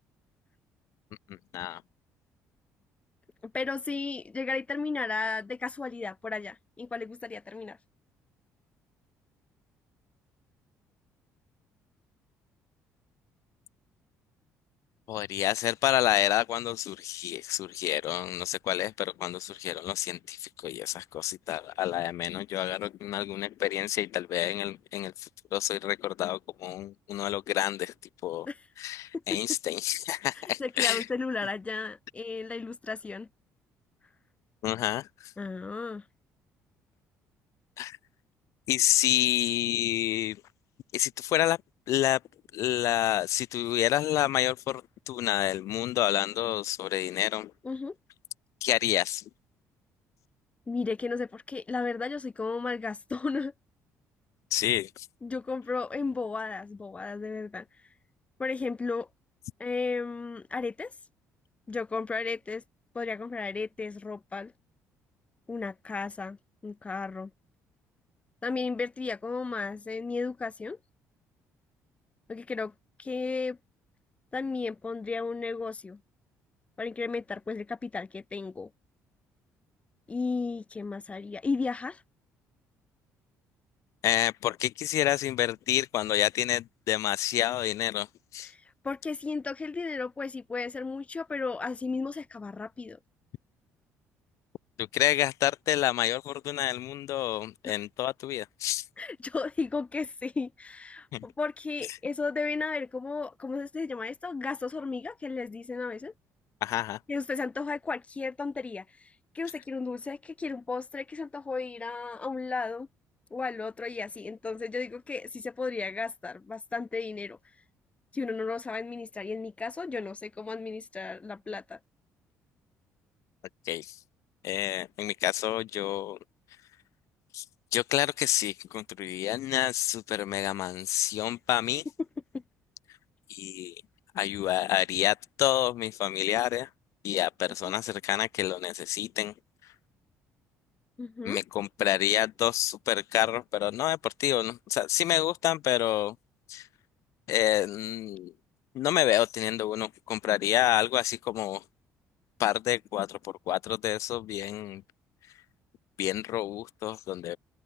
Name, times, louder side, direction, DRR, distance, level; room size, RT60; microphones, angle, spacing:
voice 1, 1.3-1.8 15.1-27.9 28.2-28.5 28.8-31.0 34.6-35.3 37.8-38.0 38.7-40.4 40.9-41.6 41.9-42.2 42.5-44.8 45.1-47.5 48.6-49.2 54.5-55.1 84.0-88.1 88.3-88.5 94.8-98.8 101.1-101.2 106.6-107.0 123.6-124.0 124.4-126.2 127.3-127.4 127.7-131.8 133.3-133.8 134.1-136.7 137.0-139.3 141.2-146.2 146.5-146.7 147.3-148.3 148.7-151.6 152.4-154.8 156.0-157.4, left 14 dB, 70° left, 6.0 m, -28 dB
voice 2, 3.4-7.8 28.4-28.6 30.6-33.3 35.4-36.0 47.6-47.9 50.7-53.5 55.2-57.6 58.4-59.1 59.6-60.9 61.7-62.6 62.9-64.5 65.5-66.4 66.6-67.3 68.4-70.8 72.3-72.7 73.0-73.6 74.3-76.0 76.8-78.7 80.1-82.0 88.4-93.0 97.6-97.7 99.0-106.1 107.1-112.9 113.3-117.4 118.1-121.8 132.3-132.4 137.6-137.7 141.0-141.4, left 4 dB, 25° left, 4.2 m, -34 dB
open air
cardioid pair, 110°, 5 cm